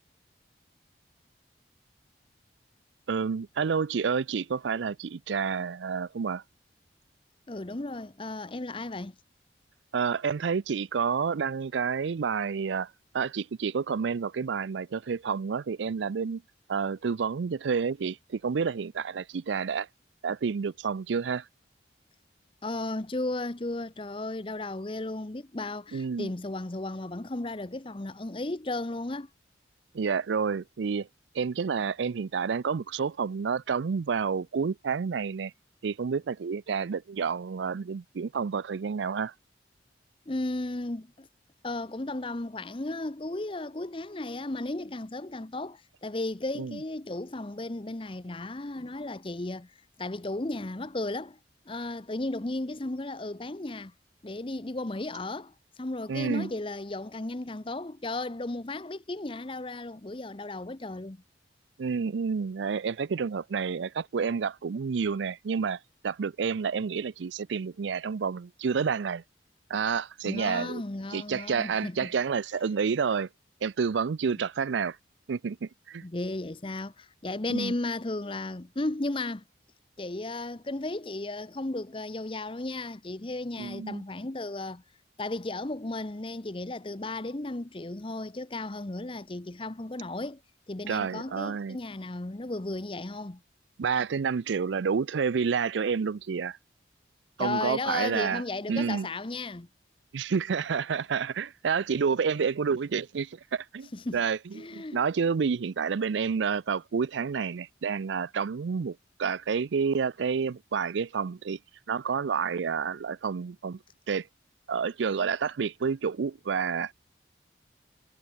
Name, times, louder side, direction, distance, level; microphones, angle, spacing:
voice 1, 3.1-6.4 9.9-12.9 13.1-16.4 16.7-19.9 20.2-21.5 25.9-26.3 29.9-31.1 31.3-35.5 35.8-39.3 46.6-46.8 56.1-56.5 61.8-69.2 69.7-70.8 71.1-73.3 73.6-75.0 75.3-76.0 77.5-77.7 83.6-84.0 90.9-91.8 93.8-96.6 97.4-98.4 98.7-99.1 100.1-111.6 111.9-113.8 114.1-114.3 114.7-116.9, right 6 dB, 80° right, 0.4 m, -29 dB
voice 2, 7.5-9.2 22.6-29.3 40.3-41.3 41.6-49.7 50.0-51.4 51.7-53.9 54.2-61.2 70.3-72.1 76.0-79.4 80.0-84.8 85.2-90.4 90.7-93.4 97.4-99.7 103.9-104.2 104.5-105.0, left 2 dB, 30° left, 0.8 m, -35 dB
head